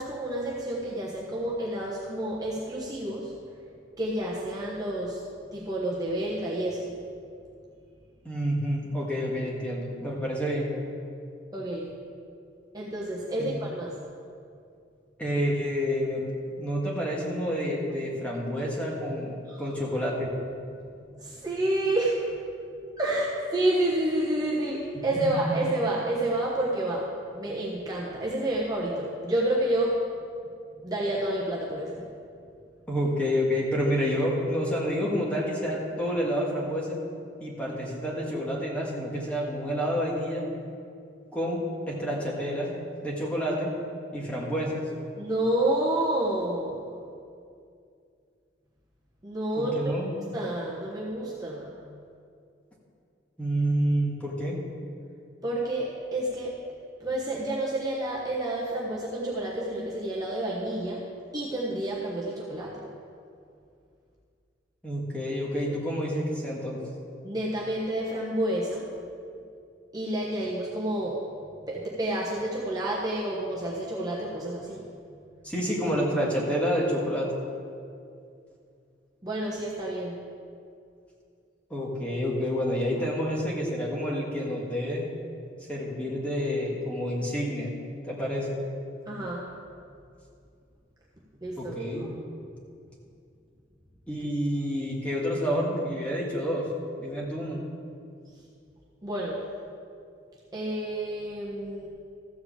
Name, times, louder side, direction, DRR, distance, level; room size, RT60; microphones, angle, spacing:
voice 1, 0.0-3.3 4.0-5.2 5.5-6.9 11.5-11.9 12.7-14.0 19.5-19.6 20.7-20.9 21.1-22.3 23.0-30.0 30.8-32.1 45.2-46.9 49.2-49.9 50.3-51.7 55.4-56.5 57.0-61.0 61.3-62.9 67.2-68.9 69.9-75.5 79.2-80.2 89.1-89.4 91.4-92.1 99.0-99.4 100.5-101.9, right 1 dB, 20° right, -5 dB, 1.1 m, -29 dB
voice 2, 8.2-10.7 13.4-13.6 15.2-19.3 19.6-20.3 25.2-25.6 32.9-37.0 37.4-40.4 41.3-42.7 43.0-43.7 44.1-44.8 49.6-50.1 53.4-54.6 64.8-66.8 75.4-77.3 81.7-85.1 85.7-87.7 88.0-88.6 91.6-92.1 94.1-96.7 97.0-97.6, equal, 5° left, -4 dB, 1.8 m, -29 dB
14.0 x 4.8 x 7.5 m, 2.4 s
head